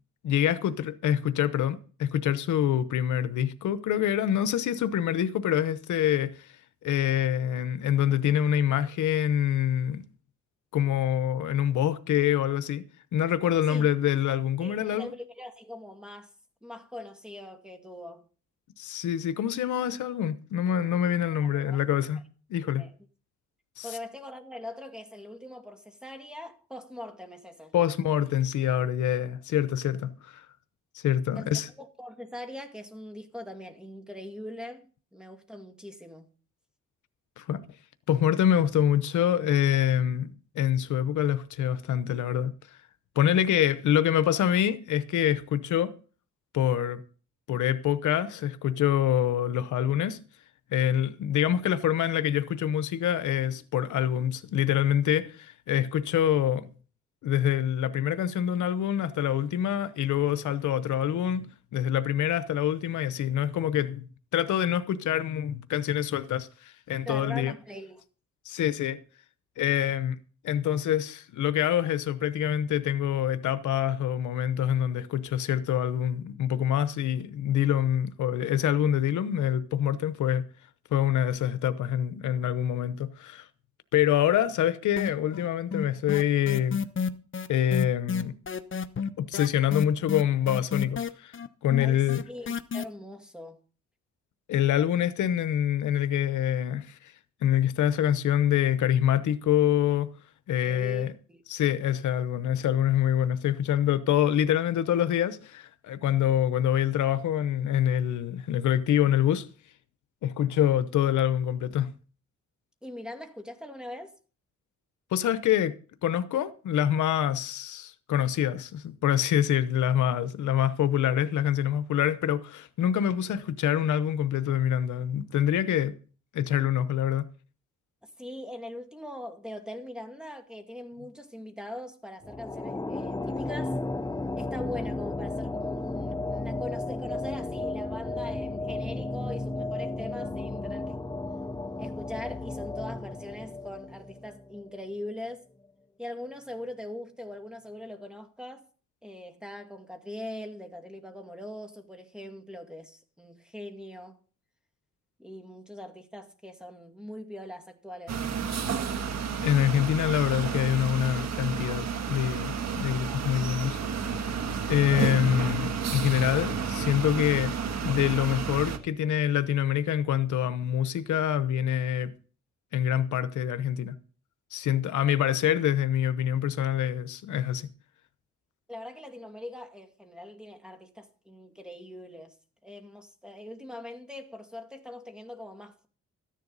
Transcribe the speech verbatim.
Llegué a escuchar, a escuchar, perdón, a escuchar su primer disco, creo que era, no sé si es su primer disco, pero es este, eh, en donde tiene una imagen como en un bosque o algo así. No recuerdo el nombre Sí, del álbum. ¿Cómo era el sí, es el álbum? primero así como más, más conocido que tuvo. Sí, sí, ¿cómo se llamaba ese álbum? No me, no me viene el La nombre en verdad la que no cabeza. me... Híjole. me- Porque me estoy acordando del otro que es el último por cesárea, post-mortem es ese. Postmortem, sí, ahora ya, ya, ya. Cierto, cierto, cierto. Entonces Es, tenemos por cesárea, que es un disco también increíble, me gusta muchísimo. fue- Postmortem me gustó mucho. Eh, en su época lo escuché bastante, la verdad. Ponele que lo que me pasa a mí es que escucho por, por épocas, escucho los álbumes. El- digamos que la forma en la que yo escucho música es por álbums. Literalmente eh, escucho desde la primera canción de un álbum hasta la última y luego salto a otro álbum, desde la primera hasta la última y así. No es como que trato de no escuchar mu- canciones sueltas en todo el Claro, una día. playlist. Sí, sí. Em, entonces, lo que hago es eso. Prácticamente tengo etapas o momentos en donde escucho cierto álbum un poco más y Dillon, o ese álbum de Dillon, el Postmortem, fue, fue una de esas etapas en, en algún momento. Pero ahora, ¿sabes qué? Últimamente me estoy em, obsesionando mucho con Babasónicos, con Ay, el, sí, qué hermoso. el álbum este en, en- en el que, en el que está esa canción de Carismático. eh, Sí. sí, ese álbum, ese álbum es muy bueno. Estoy escuchando todo, literalmente todos los días, eh, cuando, cuando voy al trabajo en, en el, en el colectivo, en el bus, escucho todo el álbum completo. ¿Y Miranda, escuchaste alguna vez? Vos sabés que conozco las más conocidas, por así decir, las más, las más populares, las canciones más populares, pero nunca me puse a escuchar un álbum completo de Miranda. Tendría que echarle un ojo, la verdad. Sí, en el último de Hotel Miranda, que tiene muchos invitados para hacer canciones eh, típicas, está buena como para hacer como un, una conocer, conocer así la banda en genérico y sus mejores temas sin tener que escuchar, y son todas versiones con artistas increíbles. Y algunos seguro te guste o algunos seguro lo conozcas. Eh, está con Catriel, de Catriel y Paco Moroso, por ejemplo, que es un genio, y muchos artistas que son muy piolas actuales. En Argentina la verdad que hay una, una cantidad de, de grupos muy buenos. Eh, en general, siento que de lo mejor que tiene Latinoamérica en cuanto a música viene en gran parte de Argentina. Siento, a mi parecer, desde mi opinión personal, es, es así. La verdad que Latinoamérica en general tiene artistas increíbles. Hemos, eh, últimamente, por suerte, estamos teniendo como más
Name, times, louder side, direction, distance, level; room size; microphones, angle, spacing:
voice 1, 0.2-6.5 6.8-10.0 10.7-12.8 13.1-15.1 18.8-22.2 22.5-22.8 23.8-24.0 27.7-30.4 30.9-31.7 37.4-37.6 38.1-42.5 43.2-45.9 46.5-47.0 47.5-50.2 50.7-56.7 57.2-61.5 61.7-67.5 68.5-69.0 69.6-70.2 70.4-80.4 80.9-83.5 83.9-86.8 87.5-88.3 89.2-92.2 94.5-97.1 97.4-100.1 100.5-101.1 101.5-109.5 110.2-111.9 115.1-115.7 116.0-125.9 126.3-127.3 159.4-163.8 164.7-167.5 167.8-172.1 172.7-174.0 174.5-177.7, left 10 dB, 90° left, 0.9 m, -26 dB
voice 2, 14.6-16.3 16.6-18.3 21.4-21.8 22.7-22.9 23.8-27.7 31.4-36.3 67.1-68.0 91.8-93.6 100.5-101.4 112.8-114.1 128.0-133.8 134.4-141.0 141.8-145.5 146.0-148.7 149.0-154.2 155.2-158.2 178.7-182.3 182.6-185.9, left 1 dB, 5° right, 2.1 m, -42 dB
sound 1, 85.0-85.5 85.7-92.8, left 6 dB, 45° left, 1.0 m, -30 dB
sound 2, 132.2-144.8, left 2 dB, 15° left, 0.6 m, -34 dB
sound 3, 158.1-168.8, right 6 dB, 65° right, 1.5 m, -31 dB
14.0 x 10.5 x 4.0 m
cardioid pair, 85°, 29 cm